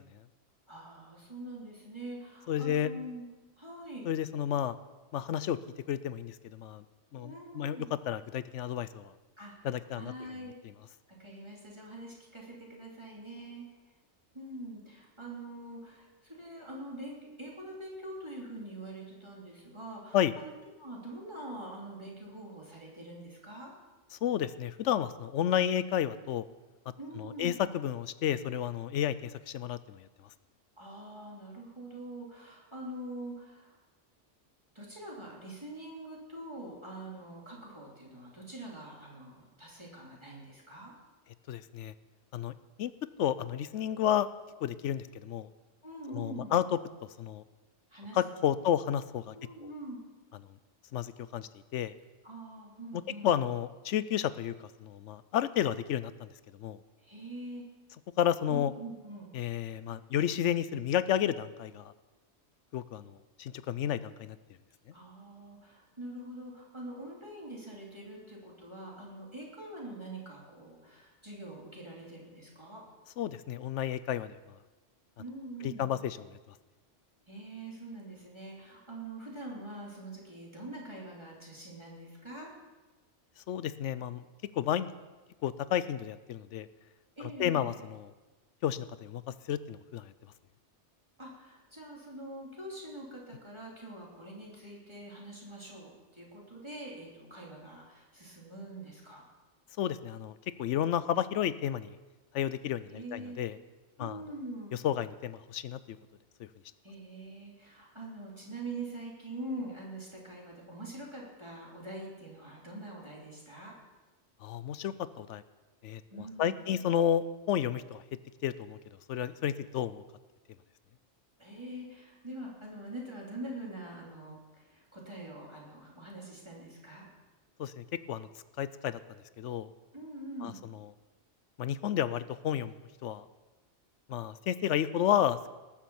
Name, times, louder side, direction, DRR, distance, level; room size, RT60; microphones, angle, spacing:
voice 1, 0.7-3.3 3.6-4.1 7.2-7.9 9.4-10.5 11.1-13.8 14.3-20.5 20.8-23.7 27.0-27.6 30.8-33.8 34.7-40.9 45.8-46.6 47.9-48.2 49.3-50.0 52.2-53.3 57.0-57.6 58.5-59.3 64.9-72.8 75.2-76.0 77.3-82.5 87.2-87.8 91.2-99.2 102.9-103.4 104.0-104.8 106.8-113.7 116.1-116.8 121.4-127.1 129.9-130.6, right 1 dB, 25° right, -4 dB, 3.2 m, -44 dB
voice 2, 2.5-2.9 4.1-4.8 5.1-5.6 5.9-6.8 7.1-7.8 8.1-9.1 9.6-10.1 20.1-20.3 24.2-26.4 27.2-30.1 41.5-41.9 42.3-42.9 43.2-44.3 44.6-45.5 46.1-46.6 47.2-47.4 48.1-49.3 50.9-51.9 53.2-54.5 54.8-56.3 56.6-56.8 58.2-58.7 59.3-61.9 62.7-64.4 73.2-74.4 75.6-76.4 83.5-84.2 84.5-84.9 85.4-86.7 87.2-88.0 88.6-90.1 99.8-102.0 102.3-103.6 104.0-104.2 104.8-106.0 106.4-106.5 114.4-115.4 115.8-116.0 116.4-118.0 118.4-118.8 119.1-120.0 127.6-128.3 128.6-129.0 129.4-129.7 130.4-130.5 131.6-132.7 133.0-133.2 134.1-135.4, left 10 dB, 90° left, 15 dB, 1.0 m, -31 dB
19.0 x 7.3 x 7.1 m, 1.2 s
omnidirectional pair, 1.2 m